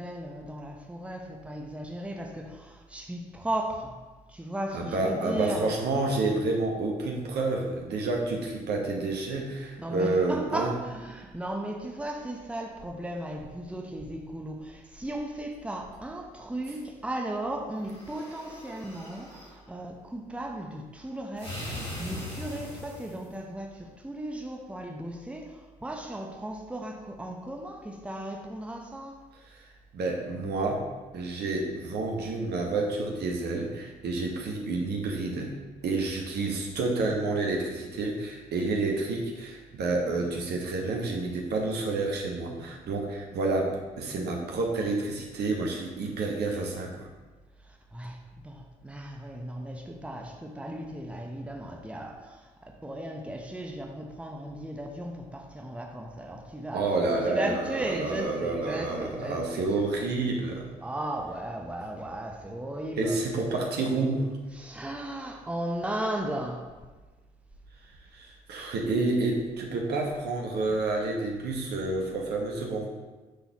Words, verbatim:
dans la forêt, faut pas exagérer parce que je suis propre, tu vois ce Ah que je veux bah, ah bah dire. franchement, j'ai vraiment aucune preuve. Déjà que tu tries pas tes déchets, Non mais euh, hein, non mais tu vois, c'est ça le problème avec vous autres les écolos. Si on fait pas un truc, alors on est potentiellement euh, coupable de tout le reste. Mais purée, toi t'es dans ta voiture tous les jours pour aller bosser. Moi je suis en transport à co- en commun, qu'est-ce que t'as à répondre à ça? ben moi, j'ai vendu ma voiture diesel et j'ai pris une hybride. Et j'utilise totalement l'électricité. Et l'électrique, ben, euh, tu sais très bien que j'ai mis des panneaux solaires chez moi. Donc voilà, c'est ma propre électricité. Moi, je suis hyper gaffe à ça, quoi. Ouais, bon, bah ouais, non mais je peux pas, je peux pas lutter là, évidemment. Et puis, euh, pour rien te cacher, je viens de reprendre un billet d'avion pour partir en vacances. Alors tu vas, Oh là tu là vas là me tuer, je sais, je sais, je là, c'est sais. horrible. Ah ouais, ouais, ouais, c'est Et horrible. c'est pour partir où? Ah, en Inde. Et, et tu peux pas prendre, euh, aller des bus, euh, au fur et à mesure.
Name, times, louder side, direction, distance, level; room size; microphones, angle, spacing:
voice 1, 0.0-4.0 4.3-5.7 9.8-29.2 47.6-56.8 57.3-59.7 60.8-63.2 64.5-66.7, right 1 dB, 5° right, 0.9 m, -36 dB
voice 2, 4.7-10.7 29.5-29.6 29.9-30.8 31.1-35.5 35.8-43.7 44.0-47.1 56.7-60.7 63.0-64.3 68.1-72.9, right 3 dB, 55° right, 1.2 m, -29 dB
sound 1, 17.8-19.5 21.4-23.3, left 1 dB, 90° left, 2.1 m, -40 dB
9.5 x 4.1 x 3.0 m
figure-of-eight pair, 45°, 21 cm